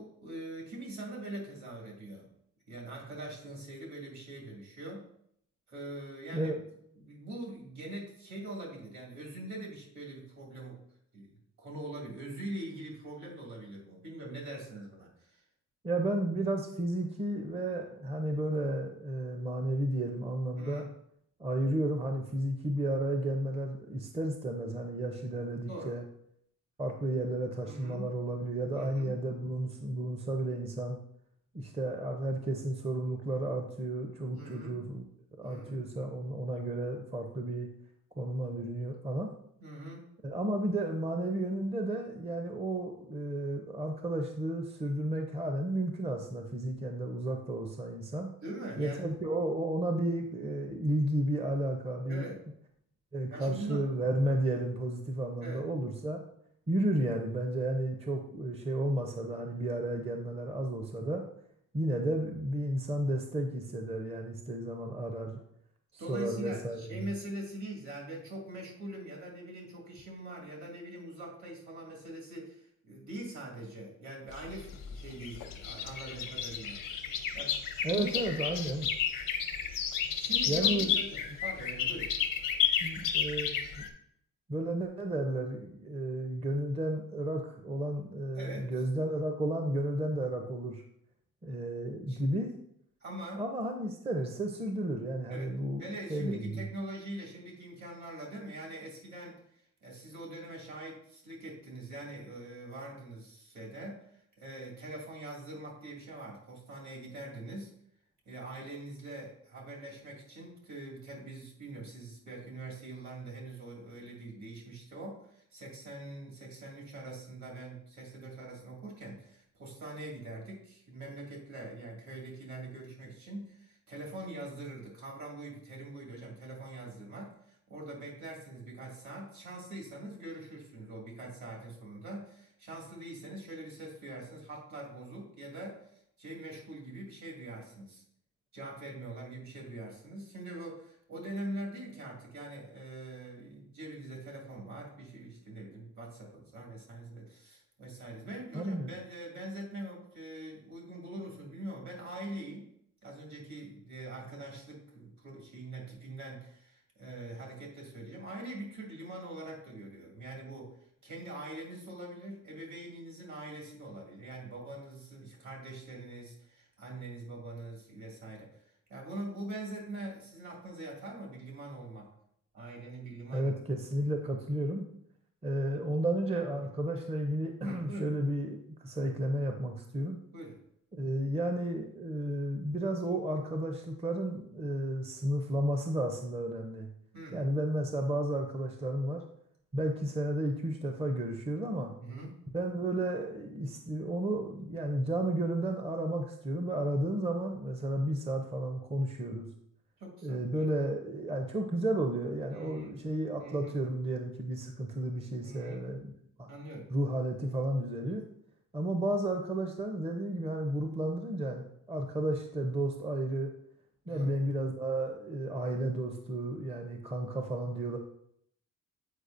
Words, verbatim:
e, kimi insanla böyle tezahür ediyor. Yani arkadaşlığın seyri böyle bir şeye dönüşüyor. E, yani Evet. bu gene şey de olabilir. Yani özünde de bir böyle bir problem e, konu olabilir. Özüyle ilgili bir problem de olabilir bu. Bilmiyorum, ne dersiniz buna? Ya ben biraz fiziki ve hani böyle e, manevi diyelim anlamda Hı, ayırıyorum. Hani fiziki bir araya gelmeler ister istemez hani yaş ilerledikçe doğru. farklı yerlere Hı hı, taşınmalar olabiliyor ya da hı aynı hı, yerde bulunsa, bulunsa bile insan işte herkesin sorumlulukları artıyor, hı çoluk hı, çocuğu hı hı, artıyorsa on- ona göre farklı bir konuma bürünüyor falan. hı hı. E, Ama bir de manevi yönünde de yani o e, arkadaşlığı sürdürmek halen mümkün aslında fiziken de uzak da olsa insan. Değil mi? Yeter Yani ki o, o ona bir e, ilgi, bir alaka, bir evet. e, Ya şimdi karşı bunu verme diyelim pozitif anlamda evet. olursa yürür yani. Bence yani çok e, şey olmasa da hani bir araya gelmeler az olsa da yine de bir insan destek hisseder yani istediği zaman arar, sorar Dolayısıyla şey vesaire. meselesi değil, yani ben çok meşgulüm ya da ne bileyim çok işim var ya da ne bileyim uzaktayız falan meselesi e, değil sadece. Yani bir aynı f- şeydeyiz a- anladığım kadarıyla. Ya bu Evet evet aynen. şimdi şey Yani olunca da pardon yani buyurun. e, böyle ne, ne derler? E, gönülden ırak olan, e, Evet. gözden ırak olan gönülden de ırak olur e, gibi. Ama Ama hani istenirse sürdürülür. Yani hani evet. bu Hele şeyle şimdiki ilgili. teknolojiyle, şimdiki imkanlarla değil mi? Yani eskiden e, siz o döneme şahitlik ettiniz. Yani e, vardınız şeyde. E, telefon yazdırmak diye bir şey vardı. Postaneye giderdiniz. E, ailenizle haberleşmek için e, bir te- biz bilmiyorum, siz belki üniversite yıllarında henüz o, öyle değil, değişmişti o. seksen seksen üç arasında, ben seksen dört arasında okurken postaneye giderdik. Memleketle yani köydekilerle görüşmek için telefon yazdırırdı. Kavram buydu, terim buydu hocam. Telefon yazdırmak. Orada beklersiniz birkaç saat. Şanslıysanız görüşürsünüz o birkaç saatin sonunda. Şanslı değilseniz şöyle bir ses duyarsınız. Hatlar bozuk ya da şey meşgul gibi bir şey duyarsınız. Cevap vermiyorlar gibi bir şey duyarsınız. Şimdi bu o dönemler değil ki artık. Yani e, cebinizde telefon var. Bir şey işte ne bileyim WhatsApp'ınız var vesaire vesaire. Ben hocam Aynen. ben e, benzetme e, uygun bulur musunuz bilmiyorum ama ben aileyi az önceki e, arkadaşlık pro- şeyinden tipinden e, hareketle söyleyeceğim. Aileyi bir tür liman olarak da görüyorum. Yani bu kendi aileniz de olabilir, ebeveyninizin ailesi de olabilir. Yani babanızın, işte kardeşleriniz, anneniz, babanız vesaire. Ya bunu bu benzetme sizin aklınıza yatar mı? Bir liman olmak, ailenin bir liman gibi. Evet kesinlikle katılıyorum. Ee, ondan önce arkadaşla ilgili Hı, buyurun, şöyle bir kısa ekleme yapmak istiyorum. buyurun. Ee, yani e, biraz o arkadaşlıkların e, sınıflaması da aslında önemli. Hı, Yani ben mesela bazı arkadaşlarım var. Belki senede iki üç defa görüşüyoruz ama hı, ben böyle ist- onu yani canı gönülden aramak istiyorum ve aradığım zaman mesela bir saat falan konuşuyoruz. çok güzel. Ee, Böyle yani çok güzel oluyor. Yani o Hı, şeyi hı, hı, atlatıyorum diyelim ki bir sıkıntılı bir hı, şeyse hı. ve Anlıyorum. ruh haleti falan düzeliyor. Ama bazı arkadaşlarım dediğim gibi hani gruplandırınca yani arkadaş işte dost ayrı ne Doğru. bileyim biraz daha e, aile dostu yani kanka falan diyorlar.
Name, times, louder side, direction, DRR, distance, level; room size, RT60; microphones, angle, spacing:
voice 1, 0.0-2.3 2.7-5.1 5.7-6.5 7.0-10.8 11.1-11.3 11.6-15.4 20.6-20.9 25.7-26.0 27.6-28.1 28.7-29.2 34.3-34.8 35.4-35.8 39.6-40.0 48.4-49.0 52.1-52.4 53.3-53.9 55.4-55.7 66.0-76.8 77.3-77.6 77.9-78.3 78.8-78.9 80.2-82.1 88.3-88.7 92.1-92.2 93.0-93.5 95.3-95.5 95.8-99.4 99.8-107.7 108.3-138.0 138.5-152.7 153.0-160.7 161.0-168.5 168.9-172.1 172.5-173.5 177.6-178.2 180.3-180.6 187.1-187.5 192.0-192.3 200.0-200.7 202.5-202.9 203.4-203.7 205.4-205.9 206.5-206.9 214.1-214.3, right 1 dB, 60° right, -2 dB, 2.1 m, -43 dB
voice 2, 15.8-20.8 21.4-26.0 26.8-31.0 31.5-35.0 35.4-37.7 38.2-39.3 40.2-48.3 48.8-52.3 53.1-56.2 56.7-61.2 61.7-65.4 66.1-66.8 77.8-78.9 80.5-81.0 82.8-83.9 84.5-90.8 91.4-92.5 93.4-95.8 96.1-96.6 148.5-148.9 173.3-174.9 175.4-180.2 181.0-186.9 187.3-189.2 189.7-191.9 192.5-199.5 200.2-206.1 206.4-206.5 206.9-208.2 208.7-213.5 214.1-218.0, right 1 dB, 20° right, 4 dB, 0.5 m, -32 dB
sound 1, 74.3-83.9, left 8 dB, 90° left, 0.8 m, -32 dB
8.1 x 4.8 x 2.5 m, 0.69 s
cardioid pair, 125°, 32 cm